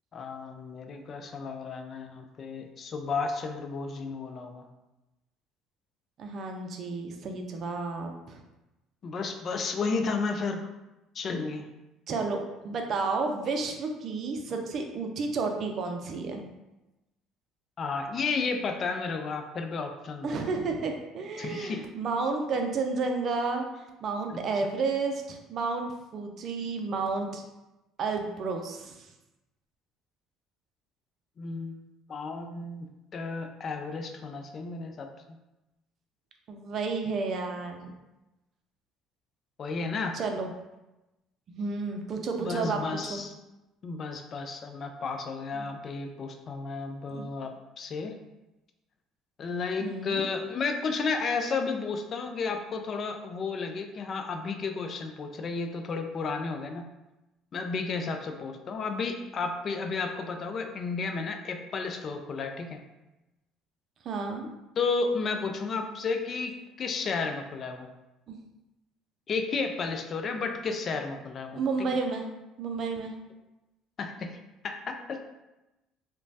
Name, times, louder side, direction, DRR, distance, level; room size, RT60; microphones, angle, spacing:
voice 1, 0.1-4.7 9.0-10.7 11.2-11.7 17.8-20.4 21.4-21.8 24.3-24.4 31.4-31.8 32.1-32.9 33.1-35.1 39.6-40.2 42.2-43.3 43.8-48.2 49.4-56.9 57.5-62.8 64.8-67.9 69.3-71.9 74.0-74.4 74.6-75.2, left 4 dB, 45° left, 6 dB, 0.3 m, -32 dB
voice 2, 6.2-8.4 12.1-16.5 20.2-23.7 24.0-27.4 28.0-28.9 36.5-37.9 40.1-40.5 41.5-42.8 43.1-43.2 45.5-45.7 47.1-47.2 49.8-50.2 64.0-64.4 71.5-72.3 72.6-73.1, right 4 dB, 50° right, 4 dB, 0.4 m, -31 dB
3.0 x 2.1 x 2.7 m, 0.99 s
hypercardioid pair, 75°, 0 cm